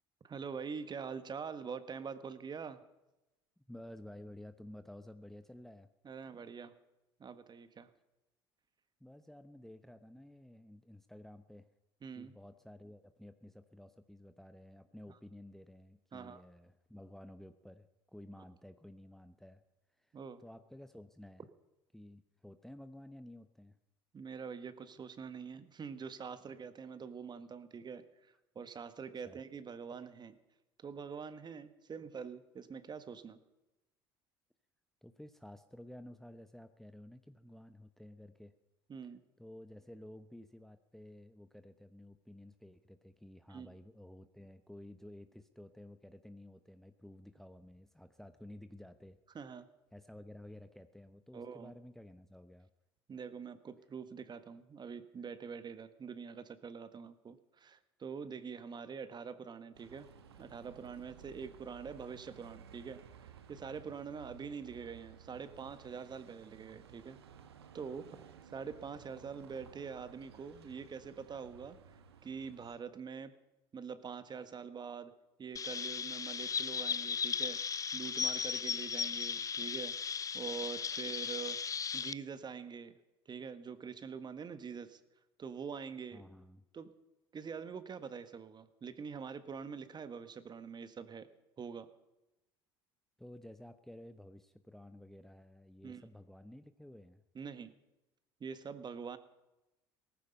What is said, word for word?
Hello भाई, क्या हाल चाल? बहुत टाइम बाद कॉल किया। बस भाई बढ़िया। तुम बताओ, सब बढ़िया चल रहा है। अरे बढ़िया। आप बताइए क्या। बस यार, मैं देख रहा था ना ये इंस्टाग्राम पे कि हम्म। बहुत सारे अपनी अपनी सब फिलोसफीज बता रहे हैं, अपने ओपिनियन दे रहे हैं हाँ कि हाँ। अ, भगवानों के ऊपर कोई मानता है कोई नहीं मानता है। ओ। तो आपका क्या सोचना है कि होते हैं भगवान या नहीं होते हैं? मेरा भैया कुछ सोचना नहीं है। जो शास्त्र कहते हैं मैं तो वो मानता हूँ, ठीक है। और शास्त्र अच्छा। कहते हैं कि भगवान है, तो भगवान है। सिंपल, इसमें क्या सोचना। तो फिर शास्त्रों के अनुसार जैसे आप कह रहे हो ना कि भगवान होते हैं करके, हम्म। तो जैसे लोग भी इसी बात पे वो कर रहे थे, अपने ओपिनियंस फेंक रहे थे कि हाँ हम्म। भाई वो होते हैं। कोई जो एथिस्ट होते हैं वो कह रहे थे नहीं होते हैं भाई, प्रूफ दिखाओ हमें, साक्षात क्यों नहीं दिख जाते, हाँ हाँ। ऐसा वगैरह वगैरह कहते हैं वो। तो ओ, उसके बारे में क्या कहना चाहोगे आप? देखो मैं आपको प्रूफ दिखाता हूँ अभी। बैठे बैठे इधर दुनिया का चक्कर लगाता हूँ आपको। तो देखिए, हमारे अठारह पुराण हैं, ठीक है। अठारह पुराण में से एक पुराण है भविष्य पुराण, ठीक है। ये सारे पुराण ना अभी नहीं लिखे गए हैं, साढ़े पाँच हजार साल पहले लिखे गए, ठीक है। तो साढ़े पाँच हजार साल बैठे आदमी को ये कैसे पता होगा कि भारत में, मतलब पाँच हजार साल बाद ये कलयुग में मलेच्छ लोग आएंगे, ठीक है। लूट मार करके ले जाएंगे, ठीक है। और फिर जीसस आएंगे, ठीक है। जो क्रिश्चियन लोग मानते हैं ना जीसस, तो वो आएंगे। हाँ हाँ। तो किसी आदमी को क्या पता ये सब होगा, लेकिन ये हमारे पुराण में लिखा है, भविष्य पुराण में ये सब है, होगा। तो जैसे आप कह रहे हो भविष्य पुराण वगैरह है, ये सब हम्म। भगवान ने ही लिखे हुए हैं? नहीं, ये सब भगवान।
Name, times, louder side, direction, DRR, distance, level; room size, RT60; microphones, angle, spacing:
voice 1, 0.2-2.8 6.0-6.7 7.2-7.9 12.0-12.3 16.1-16.4 20.1-20.4 24.1-28.0 28.5-30.4 30.8-33.4 38.9-39.2 43.5-43.7 49.3-49.7 51.3-51.7 53.1-60.1 60.4-67.2 67.7-71.8 72.2-73.3 73.7-75.1 75.4-77.6 77.9-79.9 80.3-81.6 81.9-83.0 83.2-85.0 85.4-86.2 86.7-86.9 87.3-91.3 91.6-91.9 95.8-96.0 97.3-97.7 98.4-99.2, right 6 dB, 35° right, 12 dB, 1.5 m, -45 dB
voice 2, 3.7-5.9 9.0-11.7 12.2-19.6 20.0-20.1 20.4-21.5 21.9-23.8 29.2-29.4 35.0-38.5 39.4-49.2 49.9-52.7 61.2-61.3 86.1-86.7 93.2-97.2, left 1 dB, 5° left, 10 dB, 0.9 m, -53 dB
Bus, 59.7-72.8, right 7 dB, 90° right, 1.2 m, -57 dB
Chirp tweet, 75.6-82.1, left 6 dB, 25° left, 0.5 m, -36 dB
18.0 x 15.0 x 5.4 m, 0.97 s
hypercardioid pair, 70°, 13 cm